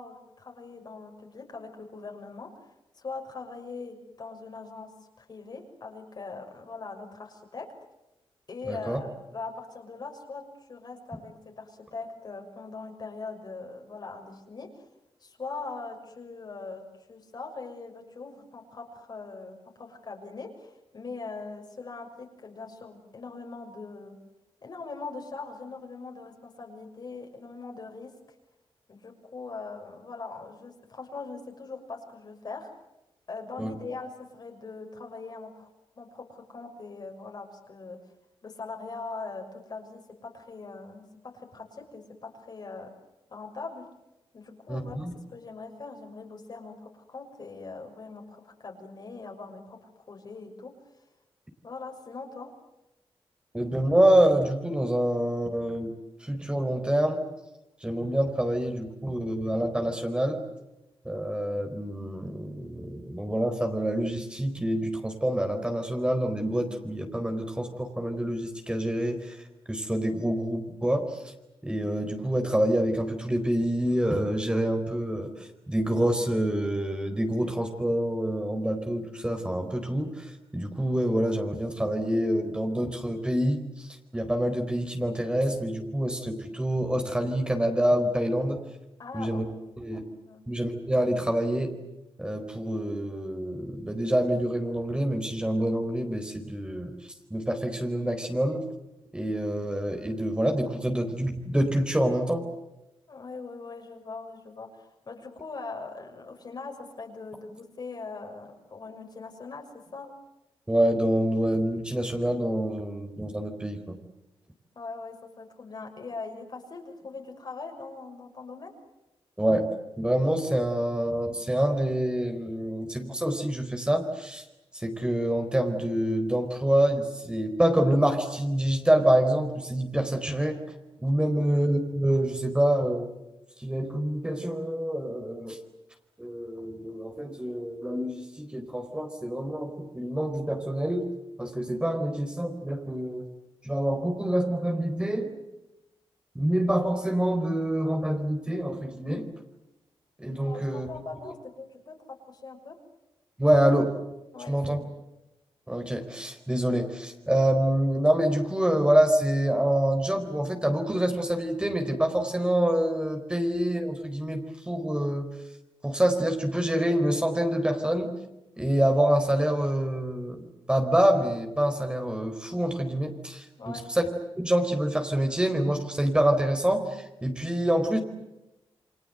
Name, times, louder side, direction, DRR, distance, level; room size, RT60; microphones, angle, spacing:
voice 1, 0.0-2.7 2.9-7.8 8.5-14.8 15.2-24.2 24.6-28.2 28.9-32.7 33.3-35.7 35.9-38.0 38.4-42.9 43.3-43.9 44.3-50.7 51.6-52.5 89.0-89.7 90.2-90.4 103.1-110.2 114.7-118.7 150.4-152.8 154.3-154.9 173.6-174.0, left 4 dB, 50° left, 3 dB, 6.3 m, -41 dB
voice 2, 8.7-9.0 33.6-33.7 44.7-45.1 53.5-55.9 56.2-57.2 57.8-60.4 61.0-69.4 69.7-71.3 71.6-88.6 89.1-89.4 89.8-90.0 90.5-91.8 92.2-96.9 97.3-98.7 99.1-102.4 110.7-113.9 119.4-119.7 120.0-124.4 124.7-130.6 131.0-133.1 133.6-135.6 136.2-141.1 141.4-143.3 143.6-145.3 146.3-149.3 150.2-150.9 153.4-153.9 154.5-154.8 155.7-165.3 165.8-168.1 168.6-174.0 174.4-178.0, right 1 dB, 10° right, 5 dB, 4.3 m, -26 dB
29.5 x 25.0 x 8.0 m, 0.97 s
cardioid pair, 95°, 9 cm